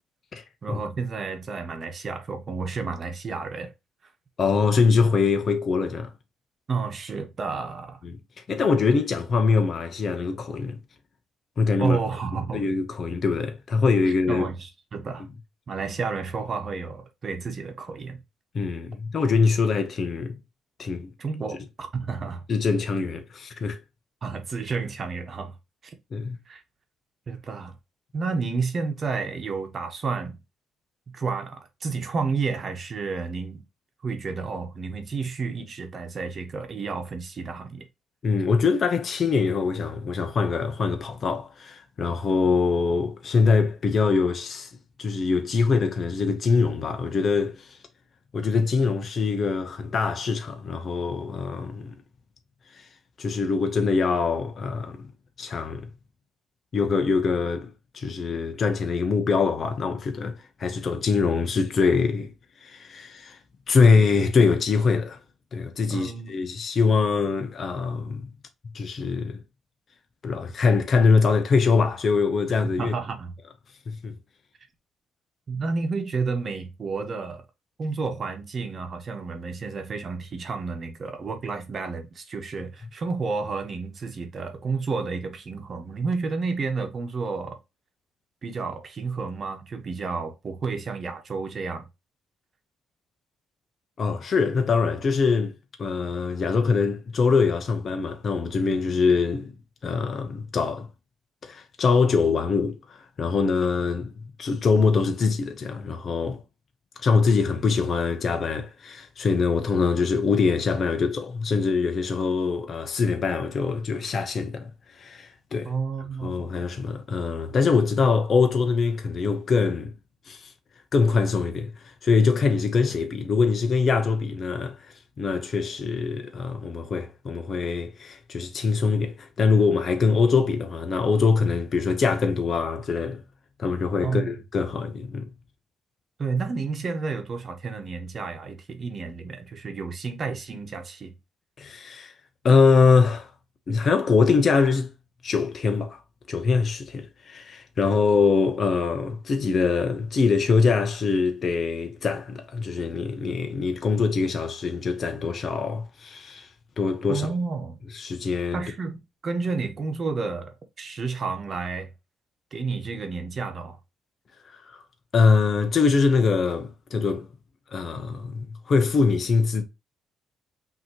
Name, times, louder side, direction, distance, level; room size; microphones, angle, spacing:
voice 1, 0.6-3.7 6.7-8.0 11.8-12.6 14.0-15.2 15.7-18.2 21.2-22.4 24.2-25.5 26.5-26.6 27.3-27.7 28.1-30.4 31.1-33.6 34.0-37.8 63.9-64.2 65.9-66.3 72.6-73.3 75.5-77.4 77.8-87.6 88.4-91.9 115.6-116.7 134.0-134.4 136.2-141.1 157.1-157.8 158.5-161.9 162.5-163.8, right 4 dB, 45° right, 1.1 m, -31 dB
voice 2, 4.4-6.1 8.0-8.2 8.5-10.8 11.6-12.0 12.5-14.4 18.5-20.4 20.8-21.1 22.5-23.8 26.1-26.4 38.2-44.7 45.0-47.8 48.3-51.9 52.7-52.9 53.2-55.1 55.4-55.9 56.7-62.3 62.6-63.4 63.7-65.2 65.5-68.3 68.7-69.4 70.2-72.9 73.9-74.2 94.0-95.5 95.8-99.5 99.8-100.9 101.4-104.1 104.4-106.4 107.0-114.7 114.9-115.7 116.2-119.9 120.3-120.5 120.9-133.2 133.6-135.3 141.6-142.1 142.4-143.3 143.7-144.9 145.2-146.0 146.3-156.5 156.8-157.3 157.9-158.6 164.4-164.8 165.1-167.3 167.7-169.6, left 4 dB, 50° left, 0.7 m, -23 dB
5.5 x 2.9 x 2.9 m
cardioid pair, 90°, 0 cm